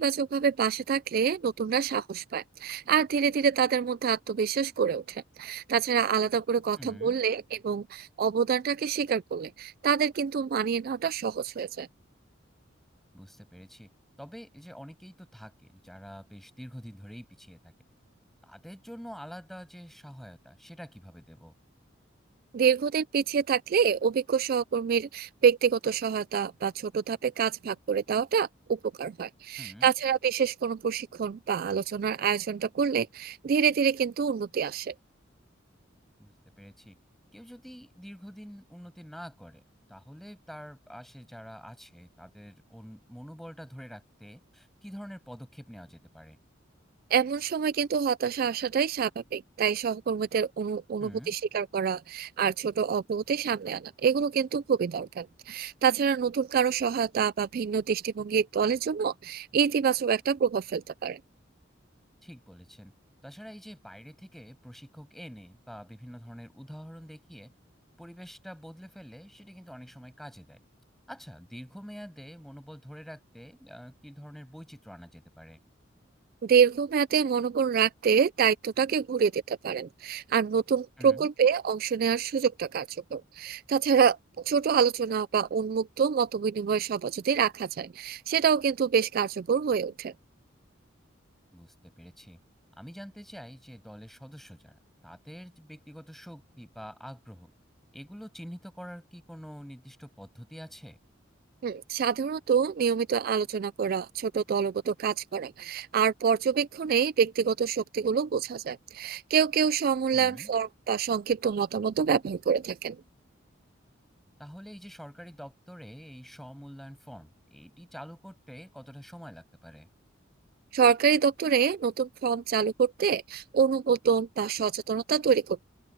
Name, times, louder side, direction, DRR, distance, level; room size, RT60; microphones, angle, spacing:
voice 1, 0.0-11.9 22.5-34.9 47.1-61.2 76.4-84.2 84.4-90.1 101.6-113.0 120.7-125.6, right 7 dB, 50° right, 0.3 m, -26 dB
voice 2, 6.8-7.2 13.1-13.9 14.2-17.7 18.4-21.5 29.6-29.9 36.2-36.3 36.6-37.0 37.3-39.6 39.9-46.4 51.0-51.3 62.2-62.9 63.2-67.5 68.0-70.6 71.1-75.6 81.0-81.3 91.5-92.4 92.8-97.5 97.9-101.0 110.1-110.5 114.4-119.9, equal, ahead, 7.2 m, -46 dB
open air
head